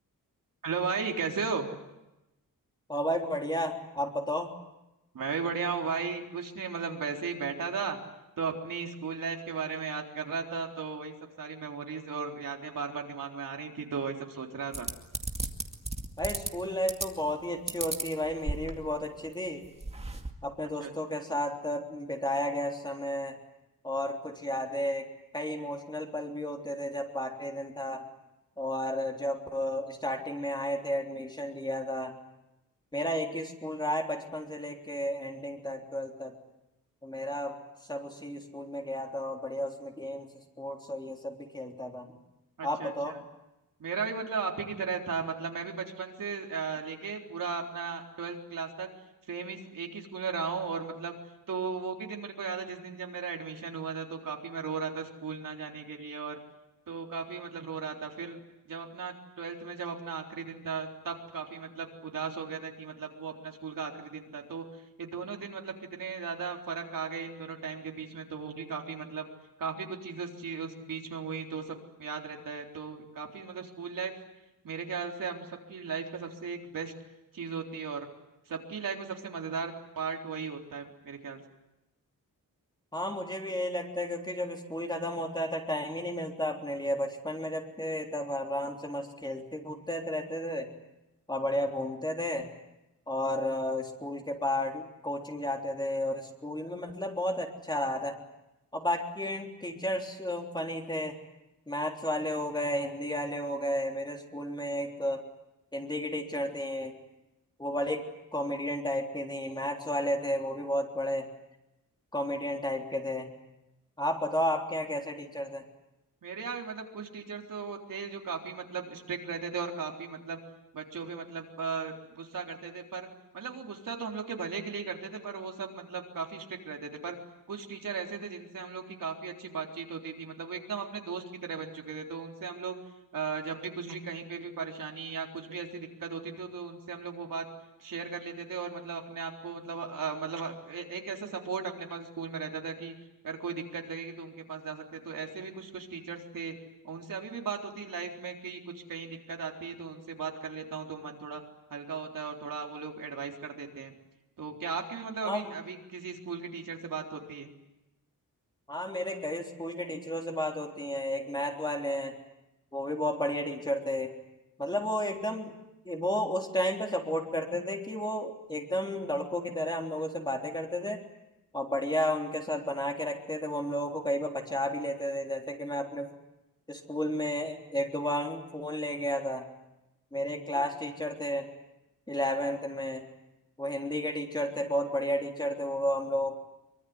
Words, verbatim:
Hello भाई, कैसे हो? हाँ भाई बढ़िया। आप बताओ। मैं भी बढ़िया हूँ भाई। कुछ नहीं, मतलब वैसे ही बैठा था तो अपनी स्कूल लाइफ के बारे में याद कर रहा था, तो वही सब सारी मेमोरीज और यादें बार बार दिमाग में आ रही थी, तो वही सब सोच रहा था। भाई स्कूल लाइफ तो बहुत ही अच्छी होती है भाई, मेरी भी बहुत अच्छी थी। अपने अच्छा दोस्तों के साथ बिताया गया समय और कुछ यादें, कई इमोशनल पल भी होते थे जब आखिरी दिन था और जब स्टार्टिंग में आए थे एडमिशन लिया था। मेरा एक ही स्कूल रहा है बचपन से लेके एंडिंग तक, ट्वेल्थ तक। तो मेरा सब उसी स्कूल में गया था और बढ़िया उसमें गेम्स स्पोर्ट्स और ये सब भी खेलता था। आप अच्छा बताओ। अच्छा। मेरा भी मतलब आप ही की तरह था। मतलब मैं भी बचपन से अ, लेके पूरा अपना ट्वेल्थ क्लास तक सेम ही एक ही स्कूल में रहा हूँ। और मतलब तो वो भी दिन मेरे को याद है जिस दिन जब मेरा एडमिशन हुआ था, तो काफी मैं रो रहा था स्कूल ना जाने के लिए। और तो काफी मतलब रो रहा था। फिर जब अपना ट्वेल्थ में जब अपना आखिरी दिन था, तब काफी मतलब उदास हो गया था कि मतलब वो अपना स्कूल का आखिरी दिन था। तो ये दोनों दिन मतलब कितने ज्यादा फर्क आ गए इन दोनों टाइम के बीच में, तो वो भी काफी मतलब काफी कुछ चीजें उस चीज उस बीच में हुई, तो सब याद रहता है। तो काफी मतलब स्कूल लाइफ मेरे ख्याल से हम सबकी लाइफ का सबसे एक बेस्ट चीज होती है, और सबकी लाइफ में सबसे मजेदार पार्ट वही होता है मेरे ख्याल से। हाँ मुझे भी यही लगता है, क्योंकि जब स्कूल खत्म होता है तो टाइम ही नहीं मिलता अपने लिए। बचपन में जब थे तब आराम से मस्त खेलते कूदते रहते थे और बढ़िया घूमते थे। और अ, स्कूल के बाद कोचिंग जाते थे और स्कूल में मतलब बहुत अच्छा रहा था। और बाकी टीचर्स फनी थे। मैथ्स वाले हो गए, हिंदी वाले हो गए। मेरे स्कूल में एक अ, हिंदी की टीचर थी, वो बड़ी कॉमेडियन टाइप की थी। मैथ्स वाले थे, वो भी बहुत बड़े कॉमेडियन टाइप के थे। आप बताओ आपके यहाँ कैसे टीचर थे। मेरे यहाँ भी मतलब कुछ टीचर्स तो थे जो काफी मतलब स्ट्रिक्ट रहते थे, और काफी मतलब बच्चों पे मतलब अ, गुस्सा करते थे। पर मतलब वो गुस्सा तो हम लोग के भले के लिए करते थे, पर वो सब मतलब काफी स्ट्रिक्ट रहते थे। पर कुछ टीचर ऐसे थे जिनसे हम लोग की काफी अच्छी बातचीत होती थी। मतलब वो एकदम अपने दोस्त की तरह बन चुके थे, तो उनसे हम लोग अ, जब भी कुछ भी कहीं पे भी परेशानी या कुछ भी ऐसी दिक्कत होती थी, तो उनसे हम लोग वो बात शेयर कर लेते थे। और मतलब अपने आप को मतलब अ, मतलब ए- एक ऐसा सपोर्ट अपने पास स्कूल में रहता था कि अगर कोई दिक्कत लगेगी तो उनके पास जा सकते हैं। तो ऐसे भी कुछ कुछ टीचर्स थे, उनसे अभी भी बात होती है लाइफ में कि कुछ कहीं दिक्कत आती है तो उनसे बात कर लेता हूँ, तो मन थोड़ा हल्का होता है और थोड़ा वो लोग एडवाइस कर देते हैं। तो क्या आपकी भी मतलब अभी हाँ अभी किसी स्कूल के टीचर से बात होती है? हाँ, मेरे कई स्कूल के टीचरों से बात होती है। एक मैथ वाले हैं, वो भी बहुत बढ़िया टीचर थे। मतलब वो एकदम, वो उस टाइम पे सपोर्ट करते थे कि वो एकदम लड़कों की तरह हम लोगों से बातें करते थे और बढ़िया उनके साथ बना के रखते थे। वो हम लोगों को कई बार बचा भी लेते थे। जैसे कि मैं अपने स्कूल में एक दो बार फोन ले गया था। मेरे एक क्लास टीचर थे इलेवेंथ में, वो हिंदी के टीचर थे, बहुत बढ़िया टीचर थे वो। हम लोग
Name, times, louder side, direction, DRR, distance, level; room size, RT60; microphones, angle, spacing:
voice 1, 0.6-1.7 5.1-8.0 8.4-14.9 20.8-20.9 42.6-43.2 43.8-48.9 49.3-51.2 51.5-56.4 56.9-58.4 58.7-64.6 65.0-69.3 69.6-74.1 74.6-76.9 77.3-78.1 78.5-81.4 116.2-120.4 120.7-123.1 123.3-127.2 127.5-132.8 133.1-137.5 137.8-142.9 143.2-146.5 146.8-151.4 151.7-153.9 154.4-157.5 180.5-180.7, right 5 dB, 65° right, 2 dB, 3.9 m, -36 dB
voice 2, 2.9-4.5 16.2-19.7 20.4-23.4 23.8-28.1 28.6-32.2 32.9-36.3 37.0-37.6 37.9-42.1 42.6-43.2 82.9-90.7 91.3-92.5 93.1-98.2 98.7-101.2 101.7-105.2 105.7-107.0 107.6-111.3 112.1-113.3 114.0-115.7 155.2-155.5 158.7-162.2 162.7-164.2 164.6-165.5 165.9-171.0 171.5-176.1 176.7-179.5 180.1-181.5 182.1-183.1 183.6-186.3, left 1 dB, 10° left, 2 dB, 3.6 m, -32 dB
sound 1, 14.7-16.5 16.9-17.3 17.7-19.0 19.3-19.4 19.6-20.3, right 2 dB, 20° right, 2.3 m, -34 dB
24.5 x 24.0 x 9.5 m, 0.94 s
wide cardioid pair, 130°, 35 cm